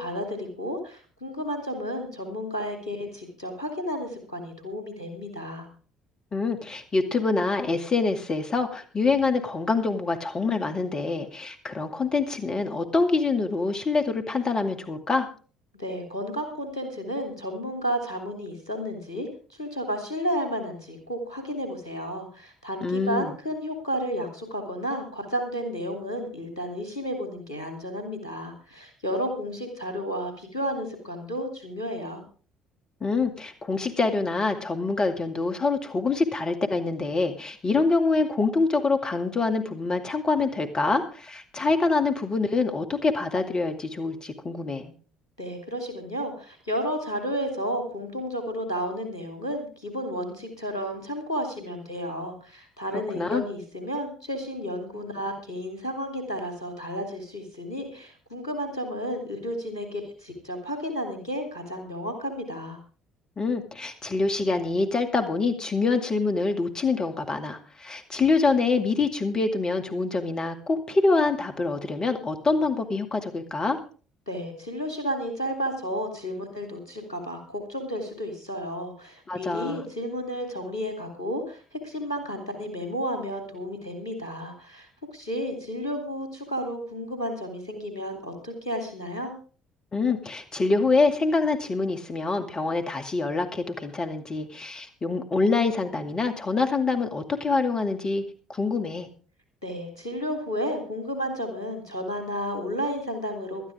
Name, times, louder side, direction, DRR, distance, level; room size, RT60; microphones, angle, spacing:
voice 1, 0.0-5.7 15.7-19.3 19.6-32.2 45.4-62.8 74.3-89.3 99.6-103.7, equal, 80° left, 5 dB, 3.0 m, -32 dB
voice 2, 6.3-15.3 22.8-23.3 33.0-44.9 53.1-53.5 63.4-73.8 79.3-79.8 89.9-98.2 98.5-99.1, left 3 dB, 30° left, 6 dB, 2.2 m, -25 dB
18.5 x 12.0 x 3.6 m, 0.39 s
figure-of-eight pair, 50°, 2 cm